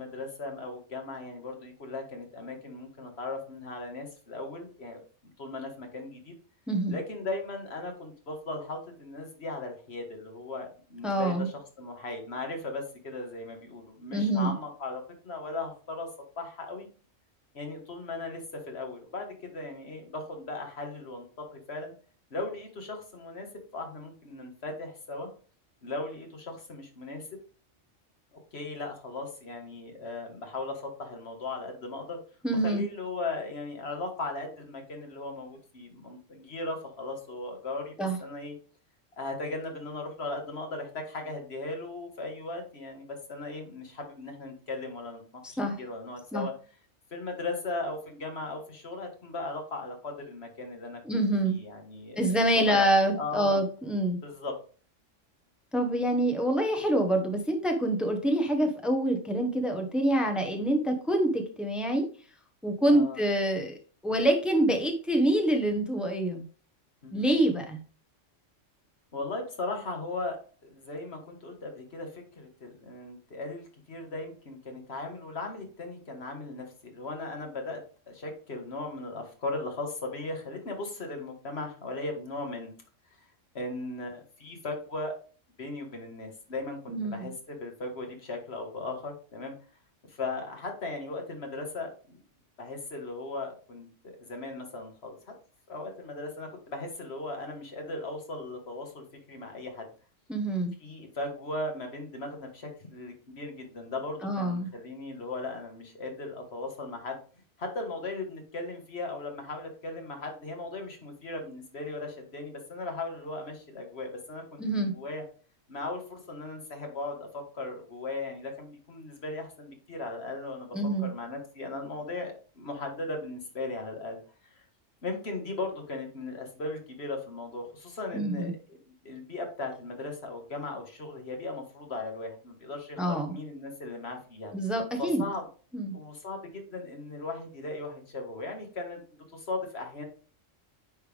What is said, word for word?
مدرسة أو الجامعة يعني برضه دي كلّها كانت أماكن ممكن أتعرّف منها على ناس في الأول، يعني طول ما أنا في مكان جديد، اهم. لكن دايمًا أنا كنت بافضل حاطط الناس دي على الحياد، اللي هو بالنسبة لي ده آه. شخص محايد، معرفة بس كده زي ما بيقولوا، مش اهم. هاعمّق علاقتنا ولا هافترض أسطّحها أوي، يعني طول ما أنا لسه في الأول، وبعد كده يعني إيه، باخد بقى أحلِّل وأنتقي فعلًا، لو لقيته شخص مناسب فإحنا ممكن ننفتح سوا، لو لقيته شخص مش مناسب أوكي، لأ خلاص يعني آآ باحاول أسطّح الموضوع على قد ما أقدر، واخلّيه اهم. اللي هو يعني علاقة على قد المكان اللي هو موجود فيه، منط جيرة فخلاص هو جاري، بس صح. أنا إيه، هاتجنب إن أنا أروح له على قد ما أقدر، احتاج حاجة هادّيها له في أي وقت يعني، بس أنا إيه، مش حابب إن إحنا نتكلّم ولا نتناقش كتير صح، ولا نقعد سوا. صح. في المدرسة أو في الجامعة أو في الشغل هتكون بقى علاقة على قدر المكان اللي أنا كنت اهم. فيه، يعني الزمالة بصراحة آه، آه، إمم. بالضبط. طب يعني والله حلوة برضه، بس أنت كنت قُلت لي حاجة في أول الكلام كده، قُلت لي على إن أنت كنت اجتماعي وكنت آه. ولكن بقيت تميل للانطوائية، اهم. ليه بقى؟ والله بصراحة هو زي ما كنت قُلت قبل كده فكرة الانتقال الكتير ده يمكن كانت عامل، والعامل التاني كان عامل نفسي، اللي هو أنا أنا بدأت أشكِّل نوع من الأفكار اللي خاصة بيّا، خلّتني أبُص للمجتمع حواليّا بنوع من إن في فجوة بيني وبين الناس، دايمًا كنت إمم. باحس بالفجوة دي بشكل أو بآخر تمام، فحتى يعني وقت المدرسة باحس اللي هو كنت زمان مثلًا خالص، حتى في أوقات المدرسة أنا كنت باحس اللي هو أنا مش قادر أوصل لتواصل فكري مع أي حد، اهم. في فجوة ما بين دماغنا بشكل كبير جدًا، ده برضه كان آه. مخلّيني اللي هو لأ، أنا مش قادر أتواصل مع حد، حتى المواضيع اللي بنتكلم فيها أو لمّا أحاول أتكلم مع حد هي مواضيع مش مثيرة بالنسبة لي ولا شادّاني، بس أنا باحاول اللي هو أمشّي الأجواء، بس أنا كنت من اهم. جوايا مع أول فرصة إن أنا أنسحب وأقعد أفكّر جوايا، يعني ده كان بيكون بالنسبة لي أحسن بكتير على الأقل وأنا بافكّر اهم. مع نفسي، أنا المواضيع محددة بالنسبة لي على الأقل. يمكن دي برضه كانت من الأسباب الكبيرة في الموضوع، خصوصًا إن اهم. ال البيئة بتاعة المدرسة أو الجامعة أو الشغل هي بيئة مفروضة على الواحد، ما بيقدرش يختار آه. مين الناس اللي معاه فيها، بالضبط، أكيد. فصعب إمم. وصعب جدًا إن الواحد يلاقي واحد شبهه، يعني كانت بتصادف أحيانًا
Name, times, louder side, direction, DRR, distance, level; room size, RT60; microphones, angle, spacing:
voice 1, 0.0-5.0 5.4-6.3 6.9-16.1 16.4-16.9 17.5-21.9 22.3-23.5 23.7-25.3 25.8-27.2 28.5-32.2 32.6-38.5 39.2-45.2 45.5-46.5 47.1-51.2 51.4-52.9 53.1-53.6 54.2-54.5 62.9-63.2 67.0-67.4 69.1-77.8 78.1-82.7 83.2-83.3 83.5-85.1 85.6-89.5 90.1-91.9 92.6-95.3 95.7-99.9 100.8-107.2 107.6-115.2 115.7-120.7 121.0-124.2 124.5-124.7 125.0-134.5 135.0-135.4 135.9-140.0, left 2 dB, 55° left, 3 dB, 1.7 m, -37 dB
voice 2, 11.0-11.5 14.1-14.5 32.4-32.8 38.0-38.2 45.4-45.8 46.3-46.5 51.0-51.6 52.2-54.2 55.7-62.1 62.6-63.7 64.0-66.4 67.1-67.8 86.9-87.3 100.3-100.7 104.2-104.7 114.6-114.9 120.7-121.1 128.1-128.5 133.0-133.3 134.5-135.3 135.7-136.0, right 1 dB, ahead, 3 dB, 0.9 m, -26 dB
9.5 x 3.4 x 3.4 m, 0.40 s
omnidirectional pair, 1.3 m